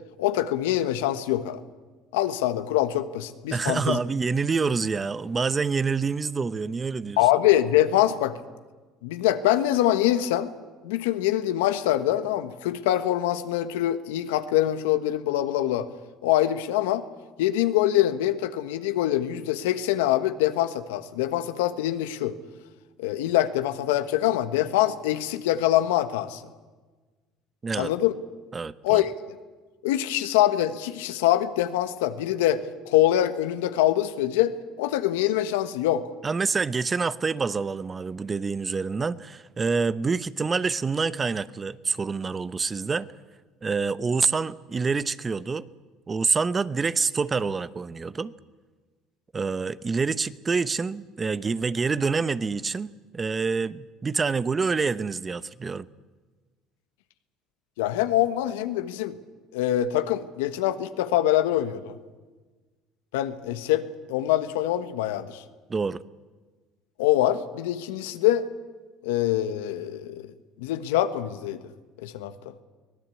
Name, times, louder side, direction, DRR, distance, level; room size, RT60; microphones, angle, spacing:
voice 1, 0.2-1.6 2.1-4.0 7.2-8.4 9.0-10.5 10.8-15.9 16.2-17.0 17.4-22.4 23.0-26.4 27.7-28.1 28.8-29.1 29.8-36.0 57.8-59.2 59.5-61.9 63.1-65.4 67.0-68.5 69.0-70.3 70.6-71.6 72.0-72.5, left 13 dB, 90° left, 10 dB, 1.3 m, -24 dB
voice 2, 3.5-7.2 27.6-27.9 28.5-29.0 36.2-43.1 43.6-45.6 46.1-48.3 49.3-55.9 65.7-66.0, right 4 dB, 25° right, 16 dB, 0.9 m, -27 dB
24.0 x 18.0 x 8.5 m, 1.3 s
supercardioid pair, 90°, 0 cm